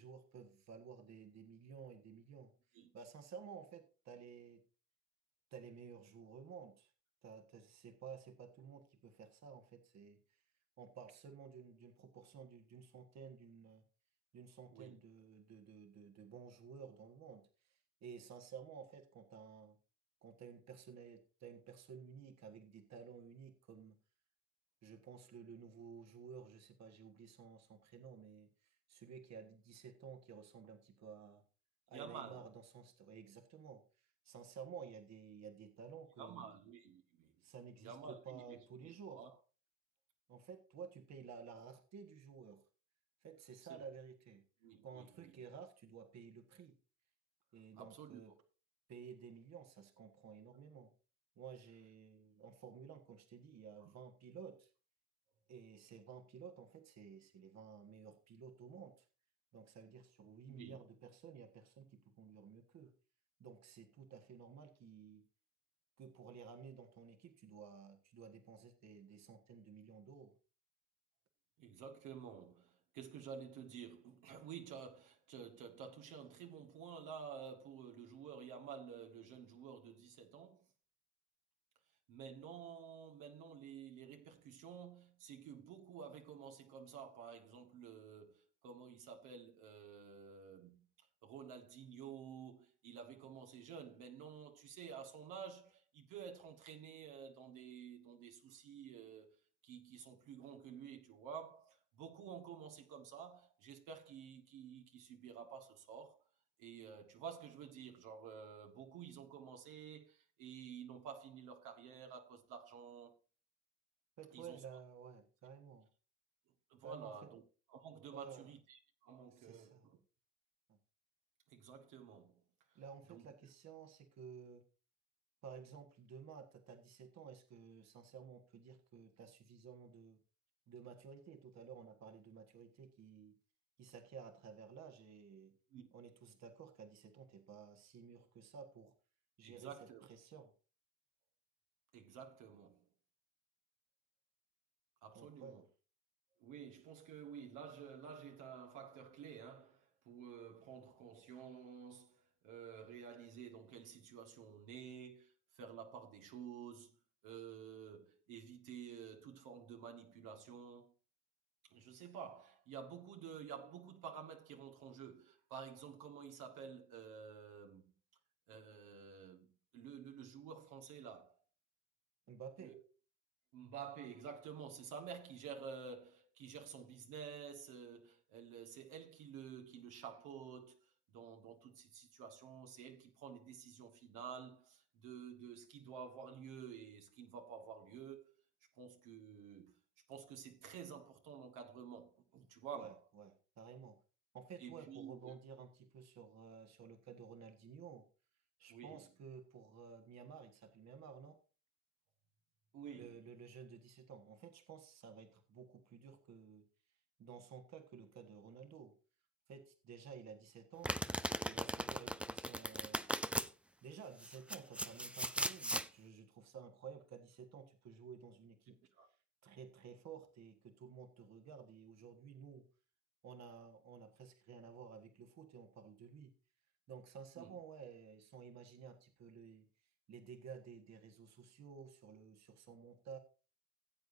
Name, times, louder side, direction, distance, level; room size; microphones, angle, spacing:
voice 1, 0.0-2.5 2.9-4.6 5.5-6.9 7.2-10.4 10.8-13.8 14.3-19.8 20.2-24.0 24.8-31.4 31.9-36.5 37.4-39.2 40.3-42.6 43.2-44.4 44.8-46.8 47.5-48.3 48.9-50.9 51.4-54.7 55.5-59.1 59.5-62.9 63.4-65.2 66.0-70.3 114.2-115.9 116.8-117.3 118.1-118.5 119.3-119.9 120.7-120.8 122.7-124.6 125.4-130.2 130.7-133.4 133.8-135.6 135.9-138.9 139.4-140.5 145.1-145.6 172.3-172.8 192.7-194.0 194.3-198.1 198.6-201.4 202.9-206.7 207.2-209.0 209.5-211.0 211.4-213.0 213.8-218.8 219.4-222.7 223.2-226.3 226.9-229.7 230.1-233.2, right 7 dB, 55° right, 1.7 m, -54 dB
voice 2, 31.9-32.5 36.2-37.3 37.8-39.4 43.7-43.8 44.6-45.3 47.7-48.2 53.8-53.9 60.5-60.8 71.6-80.6 82.1-90.9 91.2-99.4 99.6-106.2 106.6-113.2 114.3-114.6 116.7-117.4 117.7-120.0 121.5-122.4 122.7-122.8 123.1-123.3 135.7-135.9 139.4-140.1 141.9-142.8 145.0-145.7 146.4-157.0 157.2-160.9 161.6-167.9 168.5-169.5 169.7-171.3 172.6-172.8 173.5-188.4 188.8-189.7 190.1-193.0 194.6-195.4 198.7-199.0 202.7-203.2 218.7-219.1 227.4-227.6, right 7 dB, 75° right, 1.8 m, -51 dB
Domestic sounds home sounds, 210.8-213.5 214.2-215.9, right 1 dB, 5° right, 0.5 m, -38 dB
17.5 x 8.0 x 2.7 m
supercardioid pair, 75°, 32 cm